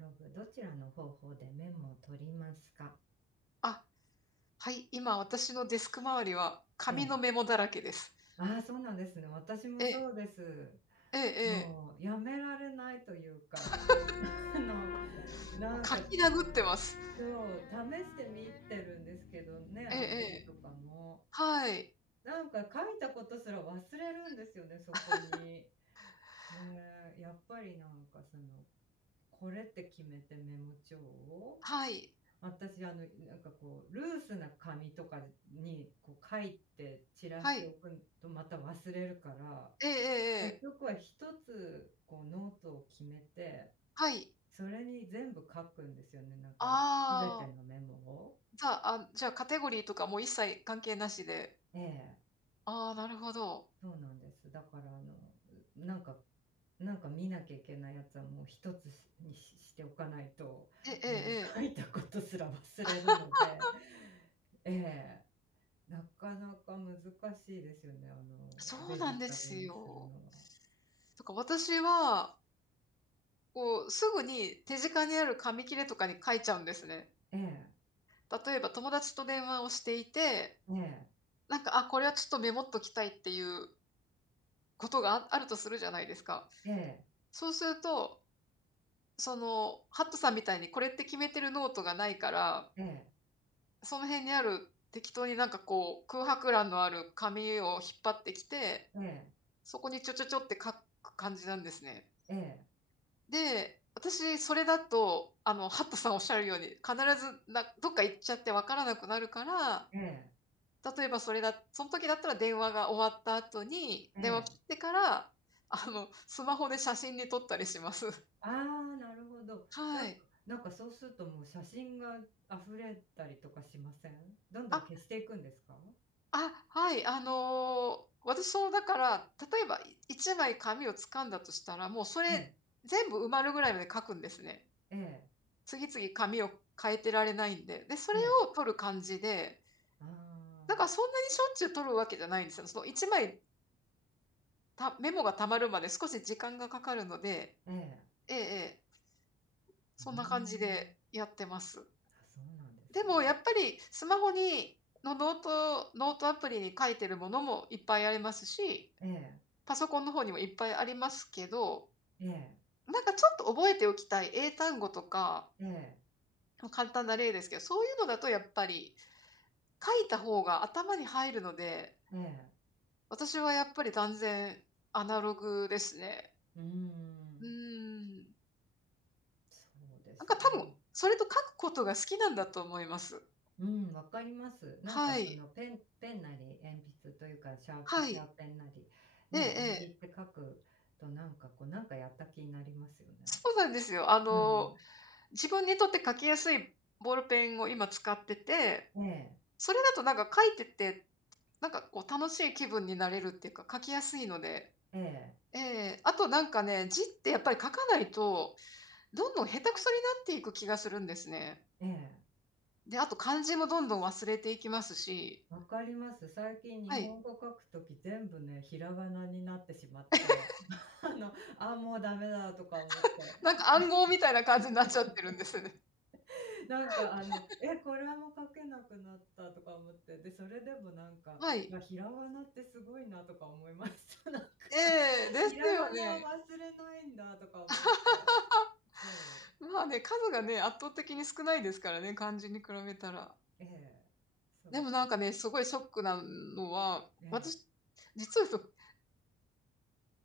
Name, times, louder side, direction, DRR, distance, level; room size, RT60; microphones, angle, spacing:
voice 1, 0.0-2.9 6.9-7.1 8.4-11.2 11.4-13.8 14.2-16.0 17.2-20.4 20.6-21.2 22.2-25.6 25.9-26.1 26.5-28.6 29.4-31.6 32.4-39.7 40.4-43.7 44.6-46.7 47.1-48.3 51.7-52.1 53.8-56.1 56.8-64.3 64.6-65.2 65.9-70.4 77.3-77.7 80.7-81.0 86.6-87.0 92.8-93.0 98.9-99.3 102.3-102.6 109.9-110.3 114.1-114.5 118.4-120.1 120.5-125.9 132.3-132.5 134.9-135.2 138.1-138.3 140.0-140.8 147.7-148.0 150.0-150.9 152.1-153.2 159.0-159.4 162.2-162.5 165.6-166.0 172.1-172.5 176.5-177.5 179.5-180.6 183.6-187.8 188.1-193.4 194.3-194.8 198.9-199.4 204.9-205.3 211.8-212.2 215.5-220.4 220.7-223.9 225.0-225.3 226.3-238.2 239.0-239.4 243.6-244.0 244.6-244.8 247.2-247.5, right 3 dB, 55° right, -1 dB, 8.0 m, -45 dB
voice 2, 4.6-8.1 9.8-10.0 11.1-11.7 13.6-14.1 15.3-15.6 15.8-17.2 19.9-20.4 21.3-21.8 24.9-25.2 26.0-26.7 31.6-32.1 37.4-37.6 39.8-40.5 44.0-44.2 46.6-47.4 48.6-51.5 52.7-53.6 60.8-61.5 62.8-63.7 68.6-70.1 71.3-72.3 73.6-77.0 78.3-80.5 81.5-83.7 84.8-86.4 87.3-88.1 89.2-92.6 93.8-94.6 95.1-98.8 99.7-100.7 101.2-102.0 103.3-103.7 104.0-109.8 110.8-114.4 114.8-115.2 115.7-118.2 119.7-120.1 124.7-124.8 126.3-128.0 128.2-129.2 129.5-132.4 132.8-134.6 135.7-136.5 136.8-139.5 140.7-143.3 144.8-147.5 148.3-148.7 150.1-150.8 151.1-151.8 152.9-154.7 155.0-158.8 159.7-161.8 162.9-165.4 166.6-169.1 169.8-171.9 173.2-174.6 174.9-176.2 177.4-178.2 180.3-180.6 180.9-183.2 184.9-185.3 187.9-188.2 189.3-189.8 193.3-196.6 197.0-198.8 199.6-200.9 201.6-204.6 205.5-211.5 212.9-215.4 216.9-217.1 220.1-220.6 222.9-225.7 226.9-227.1 231.4-231.7 234.7-236.2 237.7-238.7 238.9-243.3 244.7-247.0 247.3-247.5 248.0-249.0, left 2 dB, 20° left, 8 dB, 2.0 m, -34 dB
sound 1, 13.6-20.9, left 6 dB, 45° left, 1.8 m, -46 dB
15.0 x 8.9 x 2.5 m, 0.24 s
cardioid pair, 90°, 20 cm